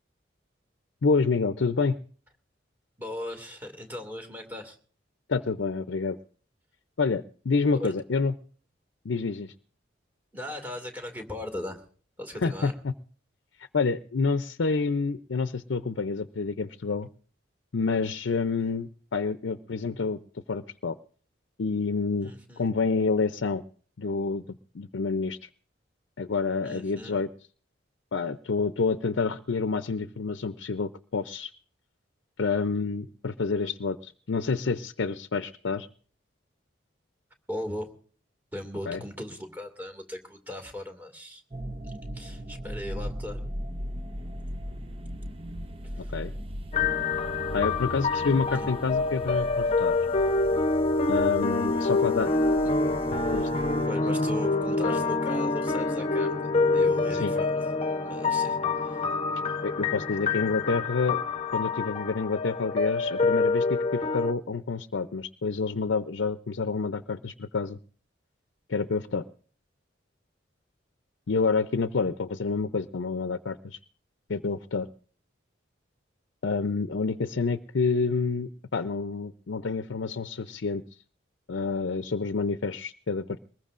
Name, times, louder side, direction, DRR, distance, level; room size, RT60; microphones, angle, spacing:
voice 1, 1.0-2.0 5.3-6.2 7.0-8.3 9.0-9.5 12.4-12.9 13.6-17.1 17.7-20.2 20.5-21.0 21.6-22.3 22.6-23.6 24.0-24.4 24.7-25.5 26.2-27.3 28.1-31.5 32.4-35.9 38.9-39.0 46.1-46.3 47.5-50.0 51.1-52.3 53.3-53.5 57.2-57.3 59.6-61.2 61.5-67.8 68.7-69.2 71.3-73.8 74.3-74.9 76.4-80.8 81.5-83.4, left 4 dB, 80° left, 11 dB, 0.6 m, -28 dB
voice 2, 3.0-4.8 7.8-7.9 10.3-11.8 12.2-12.7 18.6-18.7 22.2-22.7 26.6-27.2 37.5-37.9 38.5-41.4 41.8-43.5 45.8-46.1 48.1-48.7 51.7-51.9 52.6-52.7 53.9-56.3 56.7-57.5 58.0-59.1, left 1 dB, 10° right, 5 dB, 2.2 m, -38 dB
sound 1, 41.5-53.9, right 1 dB, 30° right, 0.7 m, -38 dB
sound 2, 46.7-64.3, left 3 dB, 35° left, 0.9 m, -26 dB
22.5 x 20.5 x 2.5 m, 0.43 s
head